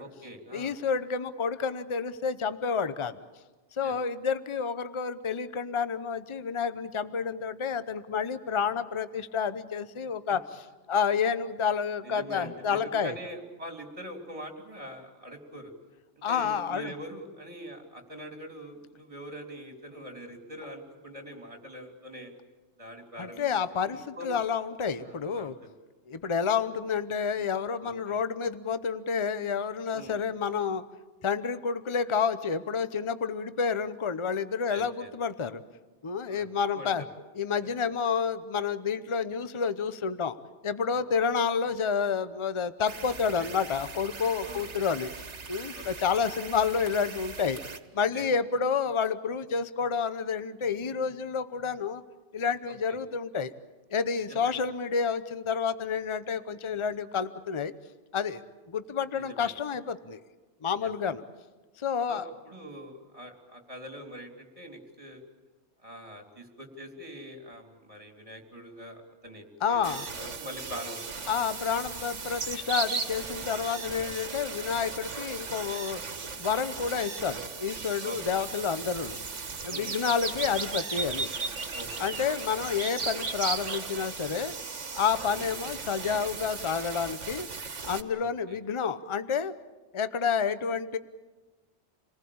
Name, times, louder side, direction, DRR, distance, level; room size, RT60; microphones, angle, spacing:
voice 1, 0.0-0.8 3.8-3.9 10.3-10.4 12.0-15.7 16.3-22.3 22.8-23.5 23.8-24.4 25.0-25.7 27.8-28.2 29.9-30.2 34.7-35.1 36.3-36.9 40.9-41.0 43.4-43.5 44.4-44.7 45.7-46.1 48.1-48.2 52.7-53.0 54.2-54.6 59.1-59.5 60.8-61.1 62.1-65.2 65.8-71.4 78.0-78.2 79.7-79.9 81.7-82.2 85.3-85.5 88.1-88.6, equal, 30° right, 3 dB, 3.3 m, -44 dB
voice 2, 0.5-3.2 3.7-10.4 10.9-13.1 16.2-16.9 23.2-25.6 26.1-30.8 31.2-35.6 36.0-37.0 37.4-40.4 40.6-45.1 45.5-47.6 47.9-52.0 52.3-53.5 53.9-57.7 58.1-58.4 58.7-60.2 60.6-61.2 61.8-62.3 69.6-70.0 71.3-76.0 76.4-79.2 79.6-81.3 82.0-84.5 84.9-87.5 87.8-89.5 89.9-91.0, left 6 dB, 30° left, 12 dB, 0.8 m, -29 dB
granular scissors, 42.9-47.8, right 4 dB, 75° right, 1.8 m, -42 dB
sound 1, 69.8-88.0, right 5 dB, 90° right, 1.8 m, -39 dB
sound 2, 72.4-73.1 77.9-78.0 78.8-83.8, right 4 dB, 60° right, 1.3 m, -33 dB
28.5 x 19.5 x 8.6 m, 1.2 s
omnidirectional pair, 1.2 m